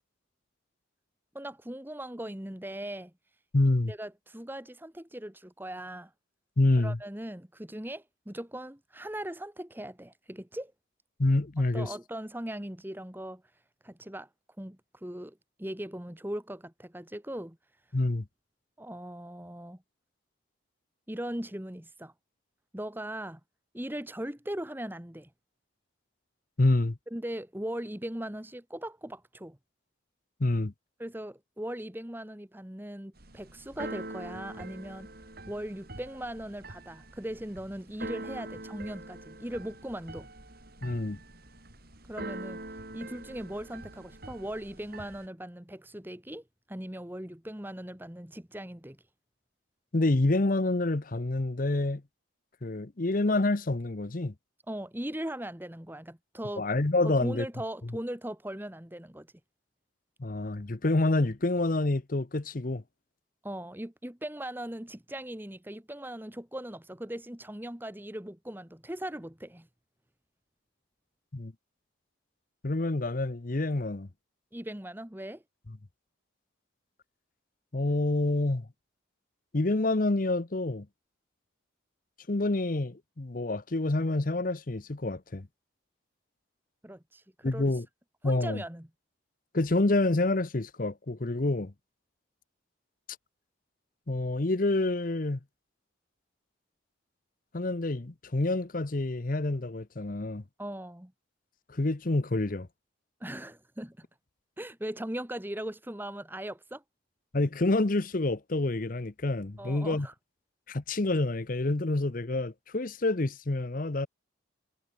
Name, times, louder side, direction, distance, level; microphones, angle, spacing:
voice 1, 1.3-3.1 3.9-6.1 6.8-10.7 11.7-13.4 13.8-14.3 14.6-17.6 18.8-19.8 21.1-22.1 22.7-23.4 23.7-25.3 27.1-29.6 31.0-35.1 35.5-40.3 42.1-42.6 42.9-49.0 54.7-56.7 57.0-59.3 63.4-69.7 74.5-75.4 86.8-87.8 88.2-88.9 100.6-101.1 103.2-104.1 104.6-106.8 109.6-110.1, right 1 dB, 10° right, 1.4 m, -39 dB
voice 2, 3.5-3.9 6.6-7.0 11.2-11.9 17.9-18.3 26.6-27.0 30.4-30.7 40.8-41.2 49.9-52.0 52.6-54.3 56.6-57.4 60.2-62.8 71.3-71.5 72.6-74.1 77.7-78.7 79.5-80.9 82.3-85.5 87.4-87.9 88.2-88.6 89.5-91.7 94.1-95.4 97.5-100.4 101.7-102.7 107.3-110.1 110.7-114.1, left 2 dB, 45° left, 0.8 m, -27 dB
Keyboard (musical), 33.2-45.3, right 2 dB, 50° right, 4.6 m, -44 dB
head